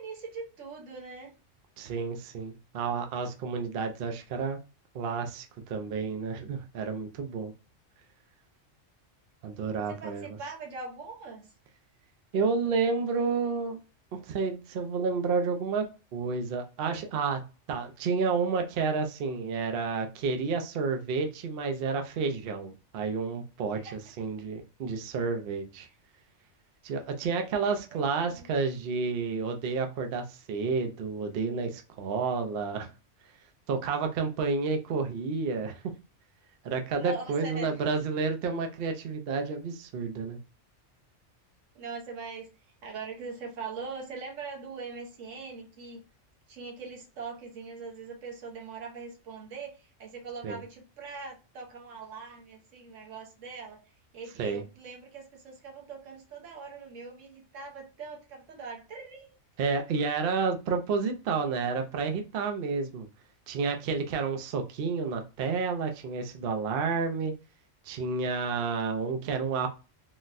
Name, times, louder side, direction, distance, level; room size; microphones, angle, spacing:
voice 1, 0.0-1.3 9.9-11.5 23.7-24.0 27.9-28.5 36.9-37.8 41.7-42.5 42.8-46.0 46.5-59.3, right 4 dB, 85° right, 1.2 m, -42 dB
voice 2, 1.8-4.6 4.9-7.5 9.4-10.4 12.3-13.8 14.1-15.8 16.1-25.9 26.8-32.9 33.7-35.9 36.6-40.4 50.4-50.6 54.4-54.6 59.6-63.1 63.5-67.3 67.8-69.7, right 5 dB, 60° right, 0.7 m, -30 dB
3.9 x 2.1 x 2.5 m
omnidirectional pair, 1.3 m